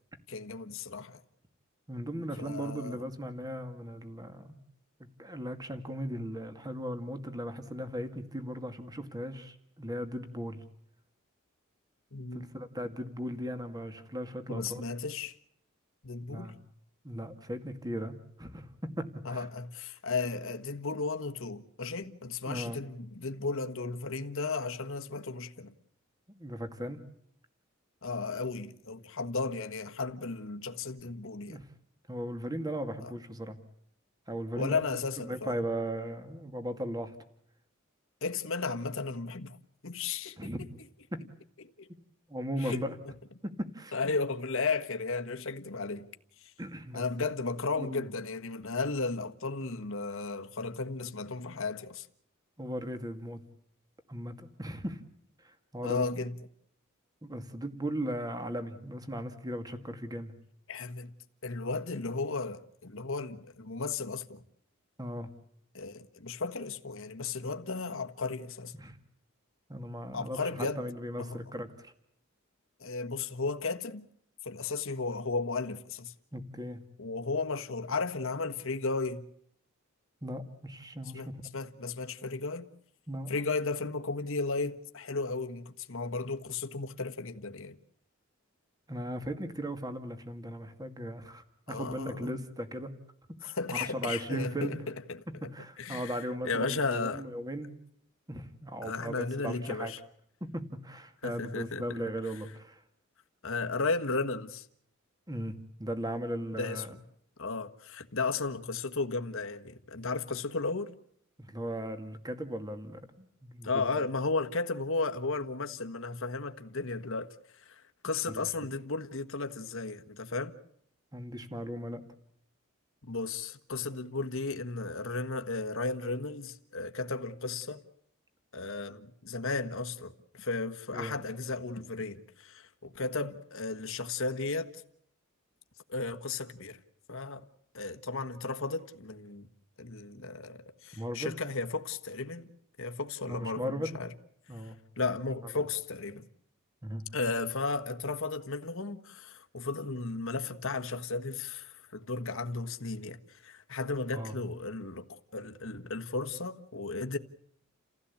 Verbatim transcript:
كان جامد الصراحة يعني. من ضمن ف الافلام برضو اللي بسمع ان هي من ال- الاكشن كوميدي الحلوه والموت اللي بحس انها فايتني كتير برضو عشان ما شفتهاش، اللي هي ديد بول. السلسله بتاعت ديد بول دي انا بشوف لها شويه ما لقطات. سمعتش ديدبول. لا لا، فايتني كتير ها؟ اه اه ديدبول واحد و اتنين ماشي، ما تسمعش اه، ديدبول اند ولفرين ده عشان انا سمعته مشكلة. ده فاكسان. اه قوي حمضان يعني، حرب الشخصية ديدبول يعني. هو ولفرين ده انا ما بحبوش آه. بصراحه. او ولفرين ده ولا انا اساسا إنه ينفع يبقى، بصراحة. يبقى بطل لوحده. اكس مان عامة انا ما بحبهمش. عموما بقى. ايوه من الاخر يعني مش هكدب عليك. انا بجد بكرههم جدا يعني، من اقل الابطال آه، الخارقين اللي سمعتهم في حياتي اصلا. اوفر ريتد موت عامة. حوار اه ال- جدا. بس ديد بول عالمي، بسمع ناس كتيرة بتشكر فيه جامد. جامد الواد اللي هو، اللي هو الممثل اصلا. اه، آه، مش فاكر اسمه يعني، بس الواد ده عبقري اساسا. انا ما عبقري اعرفش حتى مين اللي بجد. بيمثل الكاركتر. آه، بص هو كاتب في الاساسي، هو هو مؤلف اساسا. اوكي. وهو مشهور، عارف اللي عمل فري جاي؟ لا، مش مش سمعت فاكر. سمعت ما سمعتش فري جاي؟ فري لا. جاي ده فيلم كوميدي لايت حلو قوي، ممكن تسمعه برضه، قصته مختلفة جدا يعني. انا فايتني كتير قوي في عالم الافلام ده، انا محتاج اه اخد منك اه لستة كده. عشرة عشرين فيلم. اقعد عليهم يا مثلا يوم باشا، يومين. اقعد بقى احنا بس ما عنينا ليك بعملش يا باشا. حاجة. لا تسلم لي يا غالي والله. آه، رايان رينولدز. أمم، ده اللي عامل ال- ده اسمه. اه ده اصلا قصته جامدة يعني، انت عارف قصته الاول؟ اللي هو الكاتب ولا ال- اللي اه اه ما بيمثل. هو الكاتب، هو هو الممثل، ما انا هفهمك الدنيا دلوقتي. قصة خلاص اصلا قول. ديدبول دي طلعت ازاي انت فاهم؟ ما عنديش معلومة لا. بص قصة ديدبول دي إن رينا... آه، رايان رينولدز آه، كتب القصة آه، زمان أصلا في... في أحد ايه. أجزاء وولفرين. وكتب آه، للشخصية ديت آه، قصة كبيرة. فطبعا اترفضت من ال- آه، مارفل. الشركة، هي فوكس تقريبا، هي فوكس لا ولا مش مارفل مش مارفل. عارف. اه، لا مش مو مارفل. فوكس تقريبا. مهم. آه، فاترفضت منهم. وفضل الملف بتاع الشخصية دي في الدرج عنده سنين يعني، لحد ما جات اه. له ال- ال- ال- الفرصة وقدر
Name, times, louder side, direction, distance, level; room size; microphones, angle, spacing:
voice 1, 0.3-1.2 2.4-3.0 12.1-12.5 14.5-15.4 16.0-16.5 19.2-25.7 28.0-31.6 33.0-33.1 34.6-35.6 38.2-39.6 39.8-40.5 41.8-41.9 42.6-42.8 43.9-46.1 46.4-46.5 46.9-52.1 55.8-56.4 60.7-61.1 61.4-64.4 65.7-68.7 70.1-70.8 71.2-71.4 72.8-74.0 74.4-76.1 77.0-79.3 81.1-82.7 83.3-87.8 91.7-92.4 93.4-95.2 95.8-97.2 98.8-100.0 101.2-102.0 103.4-104.7 106.5-107.0 107.4-110.9 113.6-120.6 123.0-127.8 128.5-134.8 135.9-136.8 137.1-137.5 137.7-139.5 139.8-142.5 142.8-144.1 144.6-146.2 147.1-157.2, left 3 dB, 70° left, 1.5 m, -34 dB
voice 2, 1.9-4.6 5.0-10.6 12.3-14.8 16.3-16.6 17.0-19.5 22.4-22.8 26.3-27.0 31.5-31.7 32.1-33.6 34.3-34.8 35.2-37.1 40.4-40.6 41.1-41.2 42.3-42.9 43.4-43.9 46.6-47.2 47.8-48.1 52.6-53.4 54.1-55.0 55.4-56.0 57.2-60.3 65.0-65.3 68.8-69.0 69.7-71.9 76.3-76.8 80.2-81.2 83.1-83.3 88.9-92.9 93.3-93.6 93.9-94.8 95.3-97.7 98.3-99.9 100.4-102.8 105.3-106.9 111.4-113.8 118.3-118.5 121.1-122.0 130.9-131.1 140.9-141.4 143.3-144.0 144.5-144.8 146.8-147.1 154.1-154.3, equal, 20° right, 2.2 m, -37 dB
30.0 x 16.0 x 8.5 m
head